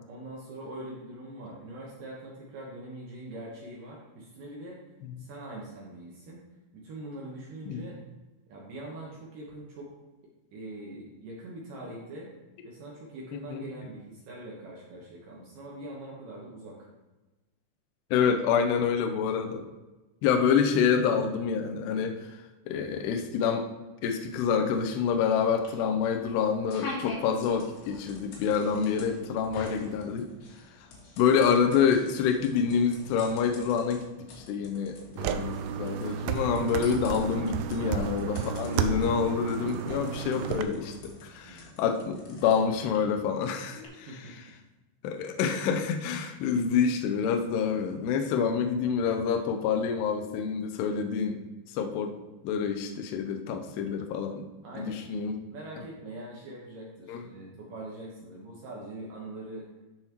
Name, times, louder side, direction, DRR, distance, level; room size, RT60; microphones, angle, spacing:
voice 1, 0.1-4.8 5.2-6.4 6.7-8.0 8.5-9.9 10.5-12.3 12.6-16.9 37.8-38.1 41.4-41.8 44.1-44.3 54.6-55.1 55.5-59.7, right 1 dB, 70° right, -3 dB, 2.1 m, -43 dB
voice 2, 13.3-13.6 18.1-19.6 20.2-22.4 22.7-23.7 24.0-30.3 31.2-34.1 34.4-44.1 45.0-51.4 51.7-52.2 52.4-54.5 54.8-55.4 57.1-57.2, left 6 dB, 85° left, 5 dB, 2.4 m, -27 dB
sound 1, 24.3-43.9, left 2 dB, 60° left, 3.3 m, -46 dB
sound 2, 35.2-40.6, right 7 dB, 85° right, 3.0 m, -32 dB
12.5 x 5.6 x 3.0 m, 1.1 s
omnidirectional pair, 5.5 m